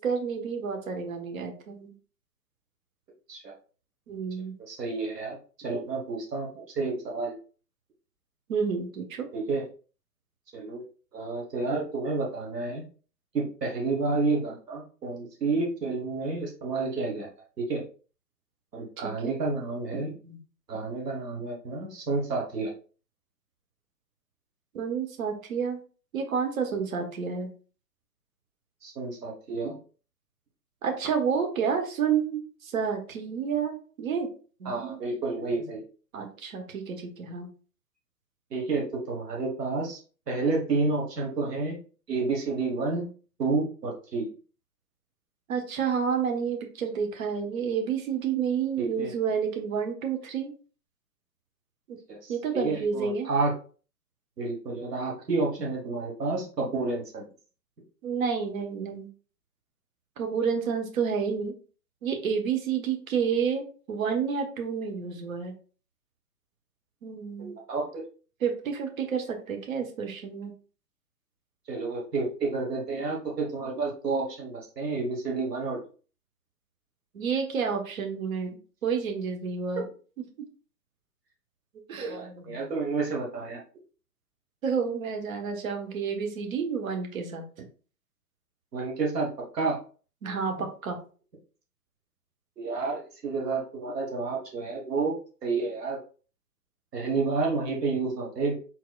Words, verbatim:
कर ने भी बहुत सारे गाने गाए थे। अच्छा, हुँ। चलो सही है यार। चलो मैं पूछता हूँ तुमसे एक सवाल, हुँ, हुँ, पूछो। ठीक है? चलो अ, तो यार तुम्हें बताना है कि पहली बार ये गाना कौन-सी फ़िल्म में इस्तेमाल किया गया था, ठीक है? और ठीक है। गाने का नाम है गाने का नाम है अपना सुन साथिया। सुन साथिया, ये कौन-सा सुन साथिया है? सुन साथिया। अच्छा वो क्या? सुन साथिया ये? हाँ, बिल्कुल वही वही। अच्छा, ठीक है, ठीक है, हाँ। ठीक है, तो तुम्हारे पास पहले तीन ऑप्शन तो हैं, A B C D one, to और थ्री। अच्छा हाँ, मैंने ये पिक्चर देखा है। ये एबीसीडी में ही ठीक है। यूज़ हुआ है, लेकिन वन टू थ्री यस। ये तो ठीक है, और कंफ्यूजिंग है। आ बिल्कुल, और आखिरी ऑप्शन है तुम्हारे पास कपूर एंड सन्स। नहीं, नहीं, नहीं, कपूर एंड सन्स तो है ही नहीं। ये एबीसीडी के वन या टू में यूज़ हुआ है। हम्म, बताओ फिर। फिफ्टी फिफ्टी कर सकते हैं क्या इस क्वेश्चन में? चलो फिफ्टी फिफ्टी कर देते हैं यार, तो फिर तुम्हारे पास दो ऑप्शन बचते हैं, A B C D one और टू। ये क्या ऑप्शन में कोई चेंजेस नहीं हुआ? यार तुम इनमें से बताओ यार। तो मैं जाना चाहूंगी एबीसीडी वन के साथ। वन के साथ पक्का? हाँ, पक्का। यार इसी के साथ तुम्हारा जवाब जो है वो सही है यार। पहली बार वहीं पे यूज होते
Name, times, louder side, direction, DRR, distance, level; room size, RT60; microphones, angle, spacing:
voice 1, 0.0-1.9 4.1-4.5 8.5-9.2 19.0-19.3 20.2-20.4 24.7-25.8 26.1-27.5 30.8-34.3 34.6-35.2 35.5-35.6 36.1-37.5 45.5-50.5 51.9-52.0 52.3-53.3 58.0-59.1 60.2-61.5 62.0-65.5 67.0-67.5 68.4-70.5 77.1-78.6 78.8-79.8 81.9-82.6 84.6-87.5 90.2-91.0, right 6 dB, 55° right, 4 dB, 1.3 m, -30 dB
voice 2, 4.7-7.3 9.3-9.6 10.5-10.8 11.1-12.8 13.3-17.3 17.6-17.8 18.7-20.1 20.7-22.7 28.8-29.7 34.7-35.8 38.5-40.0 40.3-41.8 42.1-43.1 43.4-44.3 48.8-49.1 52.1-53.5 54.4-57.2 67.4-68.0 71.7-75.8 79.8-79.9 82.0-83.6 88.7-89.3 89.5-89.8 92.6-95.2 95.4-96.0 96.9-98.5, right 3 dB, 75° right, -1 dB, 1.7 m, -30 dB
4.3 x 4.1 x 2.4 m, 0.38 s
figure-of-eight pair, 115°, 49 cm